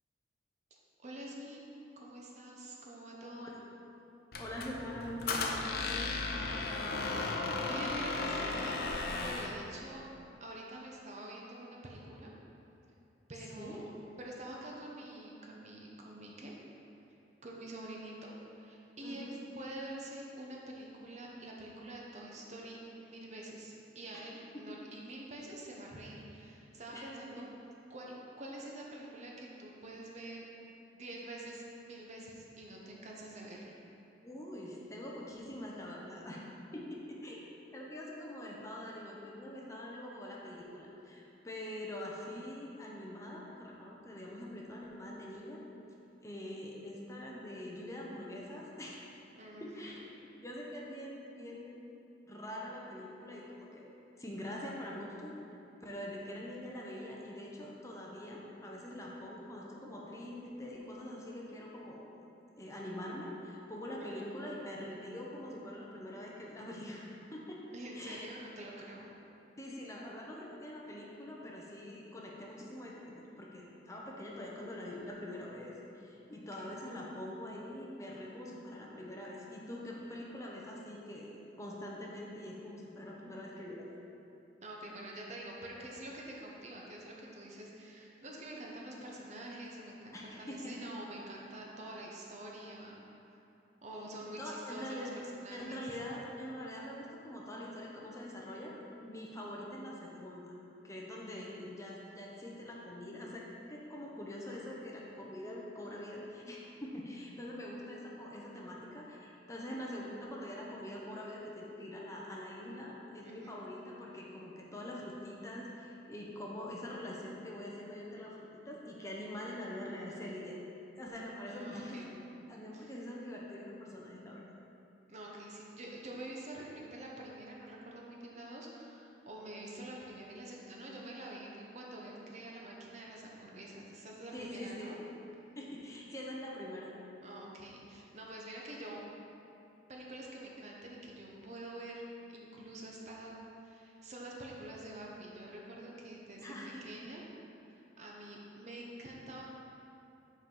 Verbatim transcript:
Hola, Slim, ¿cómo estás? ¿Cómo va todo? Hola Gitana, muy bien. ¿Y tú? ¿Cómo te va? Bien, gracias a Dios. De hecho, ahorita me estaba viendo una película, pero, Sí. pero estaba acá con mi, con mi, con mi, ¿qué? Con mi sobrinito y él Ujú. puede verse una película, la película de Toy Story mil veces y a él no, y mil veces se va a reír. Estaba pensando, ¿cuál, cuál es esa película que tú puedes ver diez veces, mil veces y no te cansas de verla? Uy, tengo muchísimas, la verdad. Es que yo soy como de estado de ánimo, dependiendo de mi estado de ánimo, me veo la película. Pero así animada, porque recuerdo que veíamos las películas animadas de niña, eh, esta de Lluvia de Hamburguesas. Ujú. Yo sé que es bien, bien rara la película y como que sin gracia para muchos, pero desde que era niña la veía y de hecho todavía a veces la pongo cuando estoy como triste y cosas así que quiero como eh, animarme, pongo la Ajá. película y me río como si fuera la primera vez que vi la película. En serio, no te lo creo. Sí, sí, la verdad no sé qué tiene la película, pero sí conecté muchísimo de- de- porque estaba pequeña todavía cuando la vi la primera vez y todas veces la pongo ahí y me río como si fuera la primera vez. ¿Y tú qué película ves así que constantemente y es como si fuera la primera vez que vieras? Ah, ok, bueno, ya te digo, pero ¿qué es lo que te cautiva? ¿Qué es lo que tú dices? No es que me encantan los personajes o me encanta tal escena o me encanta toda la historia o son muy No, en chistosos los realidad, en personajes. realidad, en realidad me gusta como toda la historia y cómo se desarrolla. Mi favorita es la segunda, que es donde ya, ya existe la comida. O sea, que es como curioso eso de que la comida cobra vida. Entonces me gusta esa, co- esa temática. Entonces en la segunda, cuando ya la comida cobra vida, que tienen que ir a la, a la isla, es mi Ujú. favorita porque como que todas las frutitas y como esa relación que voy haciendo yo entre las frutitas y qué animal en la vida real sería. O sea, me parece muy Ok, interesante también porque sí son divertidos los personajes, la verdad. no, ok, sí. Yo, yo me he visto realmente la primera, no recuerdo muy bien la dos, o me he visto la primera y la segunda, no, yo me la vi cuando él crea la máquina de las hamburguesas. Esa es la Sí, sí, primera, ¿no? sí. Sí, esa es la primera. Ah, ok. No, pues mira que yo, películas que me encantan y que yo puedo ver incluso a esta edad son las películas de Barbie. Yo recuerdo que desde pequeña a mí me encantaba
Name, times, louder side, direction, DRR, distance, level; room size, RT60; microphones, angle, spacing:
voice 1, 1.0-1.6 2.0-3.6 7.6-8.7 9.1-10.1 10.4-12.3 13.3-13.9 14.2-16.5 17.4-27.5 27.9-30.5 30.9-33.8 49.4-49.7 64.0-64.2 67.7-69.1 76.3-76.7 84.6-93.0 93.8-95.8 113.2-113.5 121.4-122.1 122.7-122.9 125.1-134.9 137.2-139.0 139.9-142.0 142.3-147.2 147.7-149.4, right 1 dB, 40° right, -2 dB, 0.8 m, -47 dB
Squeak, 4.3-9.6, left 3 dB, 60° left, 0.5 m, -35 dB
voice 2, 4.4-7.1 13.6-13.8 19.0-19.4 24.1-24.2 26.9-27.0 34.2-36.4 36.7-45.6 46.2-49.0 49.6-51.8 52.3-53.4 53.7-55.3 55.8-62.1 62.6-67.6 67.9-68.3 69.6-73.0 73.4-83.9 90.1-90.9 94.4-95.1 95.5-98.7 99.0-100.6 100.8-120.6 121.0-122.0 122.5-124.4 134.3-134.9 135.6-136.9 146.4-146.8, left 1 dB, 20° left, -3 dB, 0.7 m, -44 dB
5.7 x 4.7 x 5.3 m, 2.9 s
head